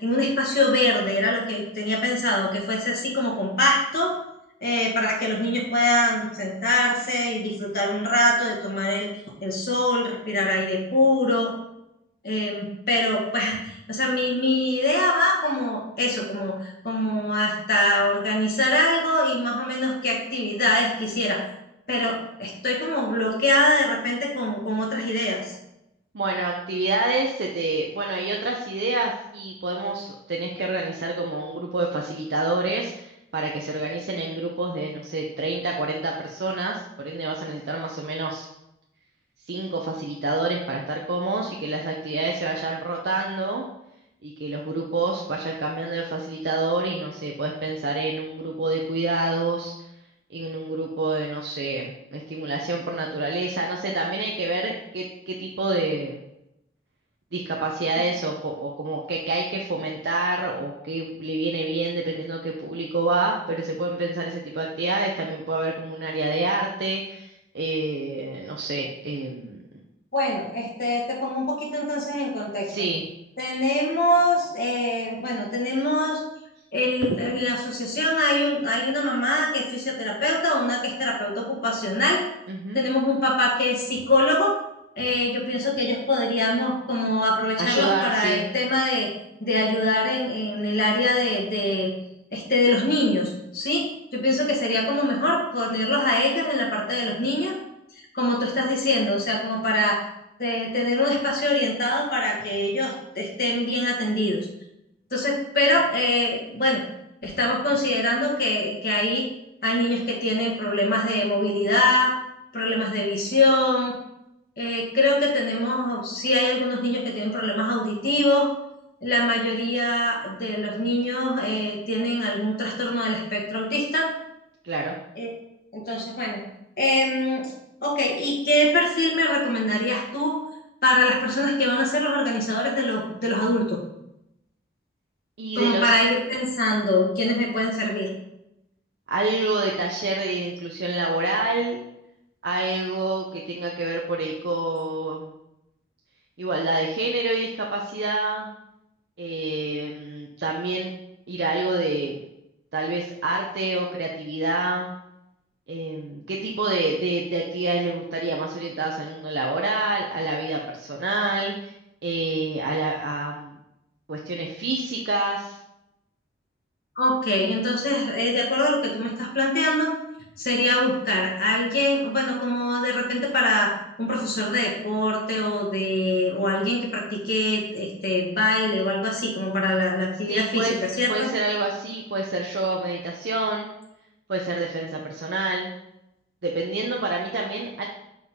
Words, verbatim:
en un espacio verde, era lo que tenía pensado, que fuese así como compacto, eh, para que los niños puedan sentarse y disfrutar un rato de tomar el, el sol, respirar aire puro. Em, pero pues, o sea, mi, mi idea va como eso, como, como hasta organizar algo y más o menos qué actividades quisiera, pero estoy como bloqueada de repente con, con otras ideas. Bueno, actividades, se te, bueno, y otras ideas, y podemos, tenés que organizar como un grupo de facilitadores para que se organicen en grupos de, no sé, treinta, cuarenta personas, por ende vas a necesitar más o menos cinco facilitadores para estar cómodos y que las actividades se vayan rotando y que los grupos vayan cambiando de facilitador y no sé, puedes pensar en un grupo de cuidados, en un grupo de, no sé, estimulación por naturaleza, no sé, también hay que ver qué, qué tipo de discapacidades o, fo- o como que, que hay que fomentar o qué le viene bien dependiendo de qué público va, pero se pueden pensar ese tipo de actividades, también puede haber como un área de arte, eh, no sé, em, Bueno, este, te pongo un poquito entonces en contexto. sí, Tenemos, eh, bueno, tenemos el- en la asociación hay un, hay una mamá que es fisioterapeuta, una que es terapeuta ocupacional, ujú, tenemos un papá que es psicólogo. Eh, yo pienso que ellos podríamos como aprovecharlos ayudar, para sí, el tema de, de ayudar en, en el área de, de, este, de los niños, ¿sí? Yo pienso que sería como mejor ponerlos a ellos en la parte de los niños como tú estás diciendo, o sea, como para eh, tener un espacio orientado para que ellos estén bien atendidos. Entonces, pero eh, bueno, estamos considerando que, que ahí hay niños que tienen problemas de movilidad, problemas de visión. Eh, creo que tenemos, sí hay algunos niños que tienen problemas auditivos. La mayoría de los niños eh, tienen algún trastorno del espectro autista. claro. Eh, entonces, bueno, em, ok, ¿y qué perfil me recomendarías tú para las personas que van a ser los organizadores de los, de los adultos? Y de Como para los, ir pensando quiénes me pueden servir. algo de taller de inclusión laboral, algo que tenga que ver por ahí con igualdad de género y discapacidad, em, también ir a algo de tal vez arte o creatividad. Em, ¿qué tipo de, de- de actividades les gustaría? ¿Más orientadas al mundo laboral, a la vida personal, eh, a la, a mm, cuestiones físicas? Ok, entonces, eh, de acuerdo a lo que tú me estás planteando, sería buscar a alguien, bueno, como de repente para un profesor de deporte o de, o alguien que practique este baile o algo así, como para la, la actividad Sí, puede, física, puede ¿cierto? ser algo así, puede ser yoga o meditación, puede ser defensa personal, dependiendo para mí también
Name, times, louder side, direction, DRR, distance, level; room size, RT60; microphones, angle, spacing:
voice 1, 0.0-4.1 4.6-9.1 9.4-11.5 12.2-21.4 21.9-25.5 70.1-72.6 73.4-76.2 76.7-82.2 82.7-84.5 85.0-89.1 89.4-91.9 92.3-93.8 94.1-97.5 98.1-100.0 100.4-104.4 105.1-106.8 107.2-109.2 109.6-112.1 112.5-113.9 114.6-118.5 119.0-124.1 125.2-125.3 125.7-126.4 126.8-127.5 127.8-130.4 130.8-133.8 135.5-138.1 167.0-169.9 170.4-173.7 174.0-181.3, left 1 dB, 55° left, -2 dB, 1.6 m, -23 dB
voice 2, 26.1-38.5 39.5-43.6 44.2-49.7 50.3-56.2 57.3-69.8 72.6-73.0 77.0-77.1 82.5-82.8 87.6-88.4 124.6-125.0 135.4-135.9 139.1-141.9 142.4-145.3 146.4-148.5 149.2-150.9 151.3-152.2 152.7-154.9 155.7-161.7 162.0-163.5 164.1-165.6 180.3-180.8 181.1-183.7 184.3-185.7 186.4-187.8, right 2 dB, 80° right, 0 dB, 0.7 m, -27 dB
6.1 x 5.5 x 3.6 m, 0.84 s
head